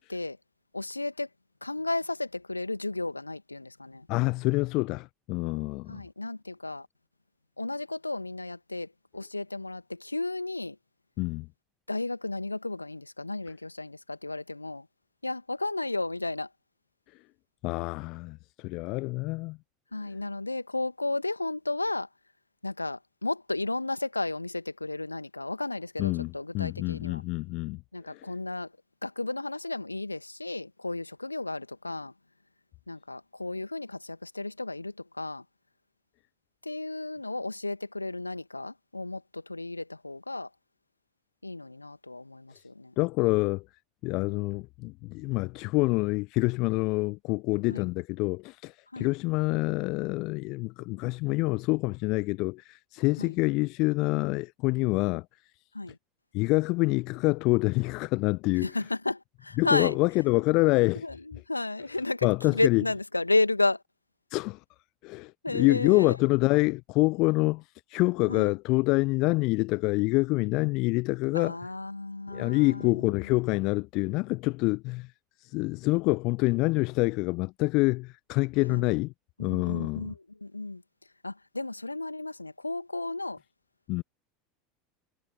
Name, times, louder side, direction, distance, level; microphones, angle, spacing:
voice 1, 0.7-1.3 1.6-4.1 5.9-6.9 7.6-10.8 11.9-14.9 15.2-16.5 19.9-22.1 22.6-27.2 27.9-28.7 29.0-32.1 32.9-35.4 36.6-40.5 41.4-42.9 47.7-47.9 48.9-49.1 53.2-53.3 55.7-56.0 58.6-60.0 60.9-63.8 65.4-66.2 68.3-68.5 71.3-73.1 78.7-78.9 79.4-80.8 81.2-83.4, left 2 dB, 85° left, 2.0 m, -33 dB
voice 2, 4.1-6.0 11.2-11.5 17.6-19.6 26.0-27.8 28.1-28.3 43.0-43.6 44.0-55.3 56.3-58.7 59.6-61.0 62.2-62.8 64.3-64.6 65.0-71.5 72.3-75.1 75.4-79.1 79.4-80.1 83.9-84.0, left 24 dB, 50° left, 0.6 m, -26 dB
figure-of-eight pair, 80°, 0 cm